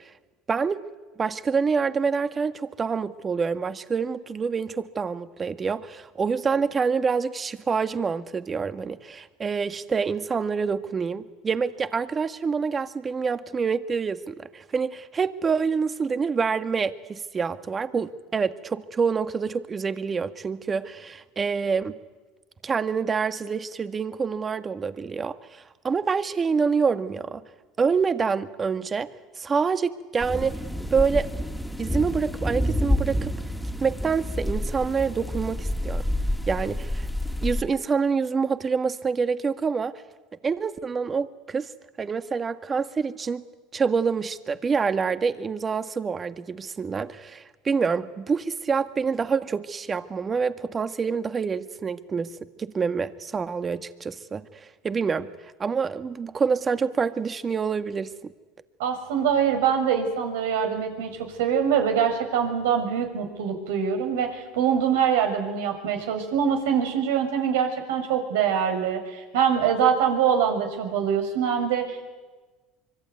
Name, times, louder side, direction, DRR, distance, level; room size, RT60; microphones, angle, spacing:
voice 1, 0.5-0.8 1.2-22.0 22.6-27.4 27.8-29.1 29.4-30.6 30.9-31.3 31.8-33.3 33.8-36.0 36.5-39.9 40.4-41.7 42.0-43.4 43.7-55.3 55.6-58.3, right 5 dB, 30° right, 10 dB, 1.8 m, -27 dB
sound 1, 30.2-37.6, left 1 dB, 5° left, 2.5 m, -28 dB
voice 2, 58.8-72.1, right 8 dB, 85° right, 5 dB, 6.2 m, -24 dB
24.5 x 24.5 x 9.4 m, 1.3 s
supercardioid pair, 90°, 0 cm